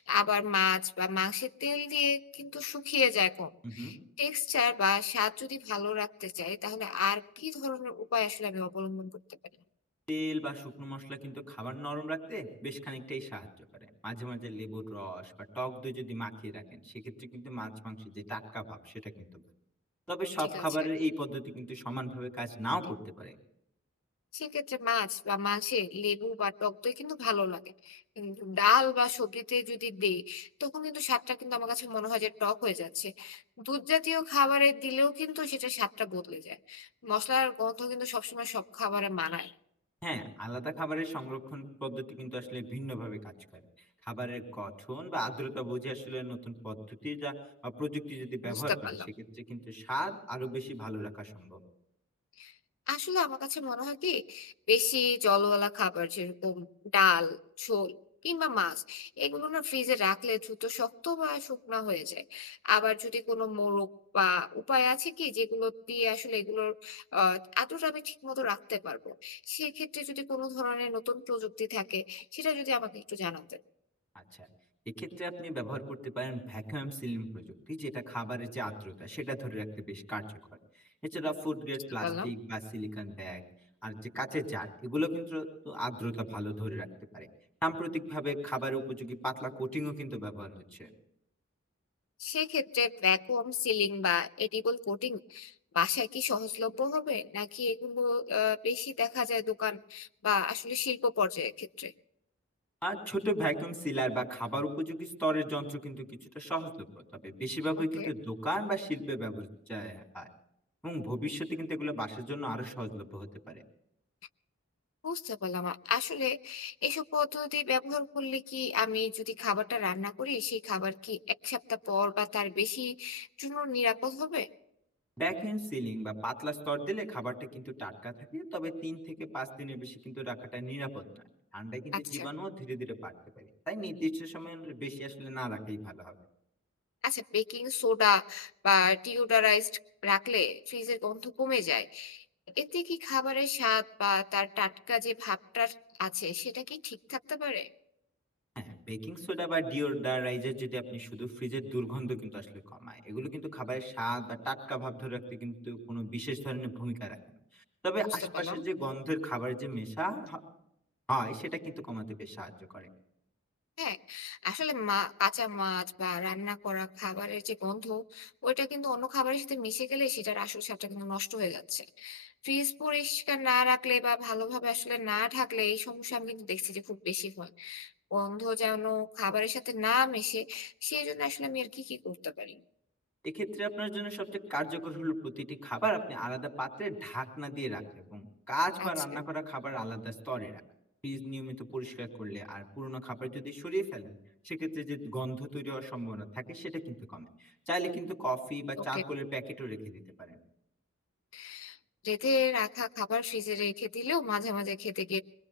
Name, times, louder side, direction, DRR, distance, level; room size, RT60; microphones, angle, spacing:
voice 1, 0.0-9.1 20.5-20.9 24.3-27.6 27.9-39.5 48.4-49.1 52.4-52.5 52.9-56.7 56.9-58.0 58.2-63.9 64.1-73.4 82.0-82.3 92.2-101.9 108.0-108.1 115.0-124.5 132.1-132.3 137.0-139.7 140.0-142.2 142.6-145.7 146.0-147.7 158.3-158.6 163.8-182.6 188.8-189.2 198.9-199.0 201.3-201.8 202.0-205.2, left 6 dB, 85° left, 15 dB, 0.6 m, -31 dB
voice 2, 10.1-13.5 13.8-16.9 17.2-19.3 20.1-23.3 40.0-43.6 44.1-47.3 47.6-48.9 49.4-51.6 74.2-74.5 75.0-80.2 81.1-83.4 83.8-86.9 87.1-87.3 87.6-90.9 102.8-110.3 110.8-113.6 125.2-131.2 131.5-136.2 148.6-152.5 152.8-157.2 157.8-160.4 161.1-162.9 183.2-190.6 191.0-194.2 194.4-200.4, right 1 dB, 10° left, 2 dB, 3.5 m, -36 dB
25.0 x 21.0 x 2.2 m, 0.76 s
head